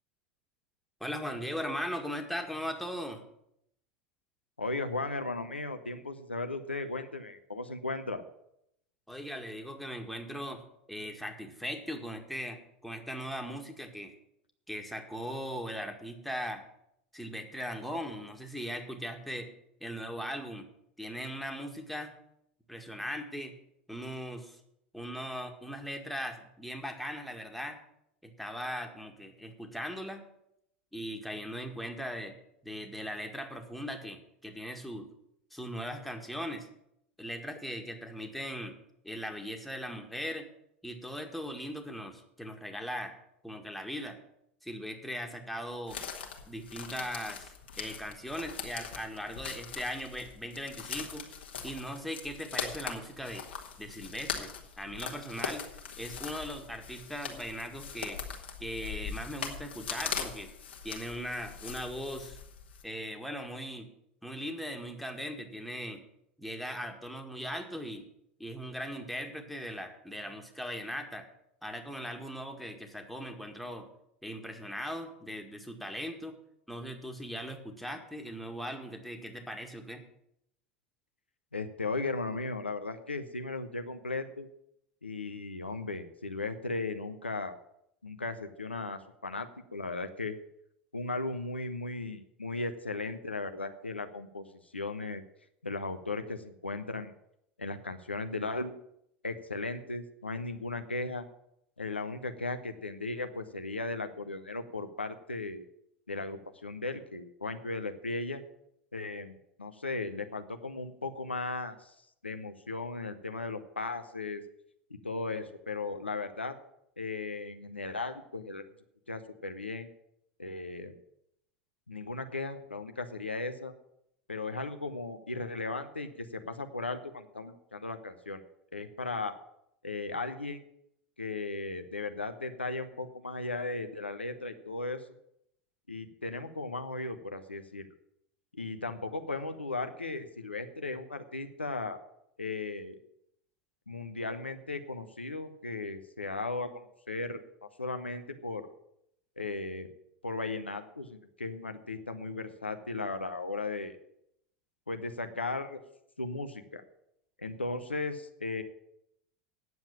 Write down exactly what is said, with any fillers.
Hola Juan Diego, hermano, ¿cómo está? ¿Cómo va todo? Oiga, Juan, hermano mío, tiempo sin saber de usted, cuénteme, ¿cómo se encuentra? Oiga, le digo que me encuentro eh, satisfecho con este, con esta nueva música que, que sacó el artista Silvestre Dangond. No sé si ya escuchaste el nuevo álbum. Tiene una música impresionante, unos, uno- unas letras bien bacanas, la verdad. Estaba como que escuchándola y cayendo en cuenta de, de, de la letra profunda que, que tiene su, sus nuevas canciones, letras que, que transmiten eh, la belleza de la mujer y todo esto lindo que nos, que nos regala como que la vida. Silvestre ha sacado distintas eh, canciones eh, a, a lo largo de este año ve- dos mil veinticinco y no sé qué te parece la música de, de Silvestre. A mí en lo personal es uno de los artistas vallenatos que, que más me gusta escuchar porque tiene una, una voz, eh, bueno, muy, muy linda y muy candente. Tiene, llega a tonos muy altos y, y es un gran intérprete de la, de la música vallenata. Ahora con el álbum nuevo que, que sacó me encuentro impresionado de, de su talento. No sé tú si ya lo escuchaste, el nuevo álbum, ¿qué te, qué te parece o qué? Este, oiga, hermano mío, la verdad es que sí me lo escuché completo y, hombre, Silvestre nunca, nunca decepciona a sus fanáticos, la verdad es que fue un álbum muy, muy, muy excelente, la verdad es que las composiciones de los autores que se encuentran en las canciones del álbum, excelentes, no hay ninguna queja. Eh, la única queja que tendría pues sería del acordeonero por parte de la agrupación de él, que Juancho de la Espriella, eh, no sé, le faltó como un poco más de emoción en el tema de los pases y todo eso, pero la verdad, eh, en general, pues el álbum se escucha súper bien, eh, ninguna queja, la única sería esa, pero es algo como irrelevante y que se pasa por alto cuando estamos escuchando las canciones. Es para eh, alguien que de verdad detalla un poco más allá de, de la letra y todo eso, y tenemos como más oído, por así decirlo. Y tampoco podemos dudar que Silvestre es un artista eh, mundialmente conocido que se ha dado a conocer no solamente por, eh, por vallenato, sino que es un artista muy versátil a la hora de, pues, de sacar su música. Entonces, eh,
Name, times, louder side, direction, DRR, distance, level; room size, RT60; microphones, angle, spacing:
voice 1, 1.0-3.2 9.1-14.1 14.7-16.6 17.1-19.5 19.8-20.7 21.0-22.1 22.7-23.5 23.9-24.6 24.9-27.8 28.2-30.2 30.9-32.4 32.6-35.1 35.5-36.7 37.2-38.7 39.0-40.5 40.8-43.1 43.4-44.2 44.6-46.0 46.5-51.3 51.6-53.5 53.8-54.5 54.8-55.6 56.0-58.2 58.6-60.5 60.8-62.4 62.8-63.9 64.2-66.0 66.4-68.1 68.4-71.3 71.6-73.9 74.2-76.3 76.7-80.0, equal, ahead, 3 dB, 1.9 m, -39 dB
voice 2, 4.6-8.2 81.5-84.5 85.0-87.6 88.0-90.4 90.9-94.4 94.7-95.2 95.6-97.1 97.6-98.7 99.2-101.3 101.8-105.7 106.1-108.4 108.9-111.9 112.2-114.4 114.9-116.6 117.0-118.6 119.1-119.9 120.4-120.9 121.9-123.7 124.3-128.4 128.7-129.3 129.8-130.6 131.2-135.0 135.9-137.9 138.5-142.0 142.4-143.0 143.9-147.4 147.8-148.7 149.4-149.9 150.2-154.0 154.9-155.8 156.2-156.8 157.4-158.6, left 3 dB, 90° left, 8 dB, 0.7 m, -36 dB
sound 1, 45.9-62.8, left 7 dB, 70° left, 1.6 m, -41 dB
9.4 x 7.2 x 8.8 m, 0.76 s
figure-of-eight pair, 80°, 6 cm